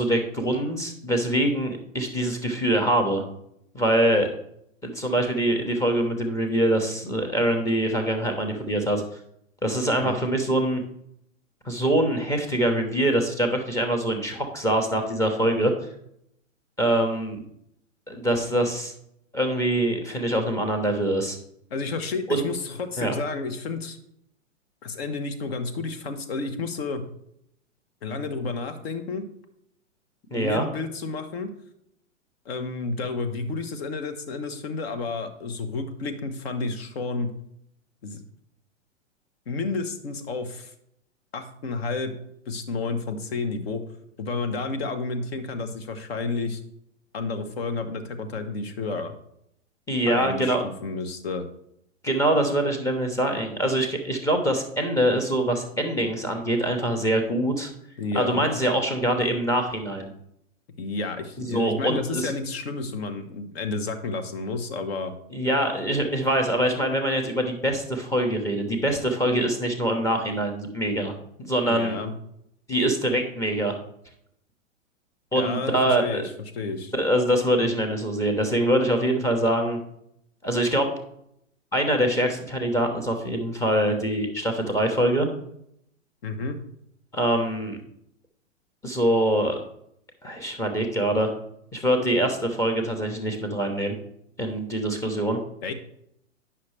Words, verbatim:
so der Grund, weswegen ich dieses Gefühl habe. Weil äh, zum Beispiel die, die Folge mit dem Reveal, dass äh, Eren die Vergangenheit manipuliert hat, das ist einfach für mich so ein, so ein heftiger Reveal, dass ich da wirklich einfach so in Schock saß nach dieser Folge. Ähm, dass das irgendwie, finde ich, auf einem anderen Level ist. Also ich verstehe, ich Und- muss trotzdem ja. sagen, ich finde das Ende nicht nur ganz gut, ich fand's, also ich musste lange drüber nachdenken, mir Ja. ein Bild zu machen, ähm, darüber, wie gut ich das Ende letzten Endes finde, aber so rückblickend fand ich es schon s- mindestens auf acht Komma fünf bis neun von zehn Niveau, wobei man da wieder argumentieren kann, dass ich wahrscheinlich andere Folgen habe mit Attack on Titan, die ich höher Ja, genau. einstufen müsste. Genau das würde ich nämlich sagen. Also ich, ich glaube, das Ende ist so, was Endings angeht, einfach sehr gut. Aber du Ja. meinst es ja auch schon gerade im Nachhinein. Ja, ich, So, ich meine, und das ist ja es- nichts Schlimmes, wenn man ein Ende sacken lassen muss, aber Ja, ich, ich weiß, aber ich meine, wenn man jetzt über die beste Folge redet, die beste Folge ist nicht nur im Nachhinein mega, sondern ja, die ist direkt mega. Und ja, da, verstehe ich, verstehe ich. also das würde ich nämlich so sehen. Deswegen würde ich auf jeden Fall sagen, also ich glaube, einer der stärksten Kandidaten ist auf jeden Fall die Staffel drei Folge. Mhm. Ähm, so, ich überlege gerade, ich würde die erste Folge tatsächlich nicht mit reinnehmen in die Diskussion. Hey,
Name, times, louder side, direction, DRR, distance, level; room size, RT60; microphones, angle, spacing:
voice 1, 0.0-3.2 3.7-4.3 4.8-9.0 9.6-10.8 11.6-15.7 16.8-17.4 18.1-18.9 19.3-21.4 22.3-22.4 23.0-23.1 30.3-30.7 49.9-50.6 52.0-57.7 58.1-60.1 61.4-62.3 65.3-72.0 72.7-73.7 75.3-76.3 76.9-79.8 80.4-80.9 81.7-85.3 87.1-87.8 88.8-89.6 90.2-91.3 91.7-93.9 94.4-95.4, right 1 dB, 10° left, 4 dB, 0.9 m, -24 dB
voice 2, 21.7-24.0 24.8-27.0 28.0-29.2 30.3-31.5 32.4-37.3 38.0-38.2 39.5-40.7 41.3-42.1 42.5-43.8 44.2-46.6 47.1-49.1 50.1-51.5 58.0-58.4 60.8-65.1 71.6-72.1 75.3-76.9 86.2-86.6 95.6-95.7, left 3 dB, 50° left, 9 dB, 1.1 m, -31 dB
9.5 x 5.7 x 3.2 m, 0.75 s
figure-of-eight pair, 110°, 38 cm